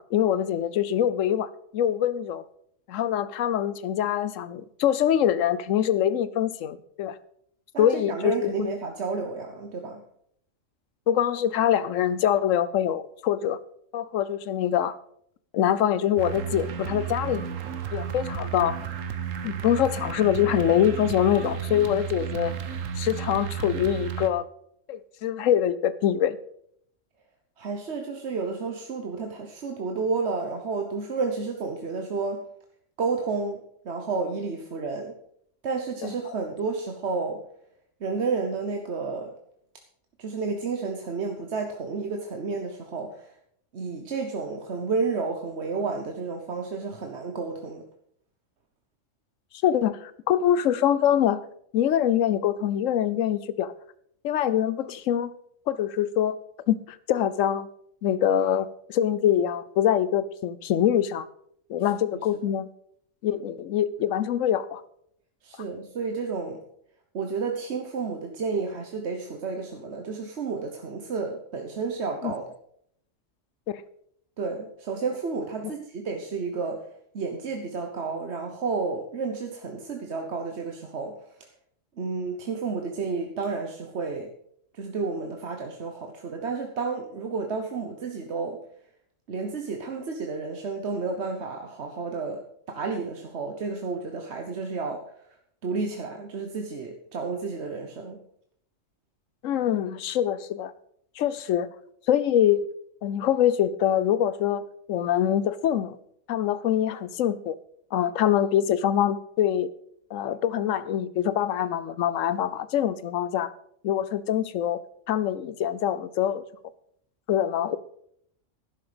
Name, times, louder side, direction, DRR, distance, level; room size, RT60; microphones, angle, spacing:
voice 1, 0.0-2.4 2.9-7.2 7.8-8.7 11.1-13.6 13.9-14.9 15.5-17.5 17.9-18.8 19.4-22.5 23.0-24.5 24.9-26.4 36.0-36.3 49.6-51.4 51.7-53.7 54.2-55.3 55.7-56.4 56.7-57.7 58.0-61.3 61.7-62.7 63.2-64.8 72.2-72.3 73.7-73.8 75.6-75.7 99.4-100.7 101.2-101.7 102.1-102.6 103.0-104.6 104.9-106.0 106.3-107.5 107.9-109.7 110.1-113.5 113.8-114.8 115.1-116.4 117.3-117.8, left 10 dB, 85° left, 17 dB, 1.0 m, -24 dB
voice 2, 7.7-10.0 27.6-32.4 33.0-33.6 33.8-35.1 35.6-37.4 38.0-39.3 40.2-43.3 43.7-47.8 65.4-66.6 67.1-72.5 74.4-76.8 77.1-81.1 82.0-84.3 84.7-88.6 89.3-92.4 92.7-95.0 95.6-98.2, right 4 dB, 60° right, 3 dB, 1.3 m, -31 dB
sound 1, 16.2-24.3, right 8 dB, 85° right, 1.3 m, -33 dB
12.0 x 10.5 x 5.1 m, 0.69 s
omnidirectional pair, 1.3 m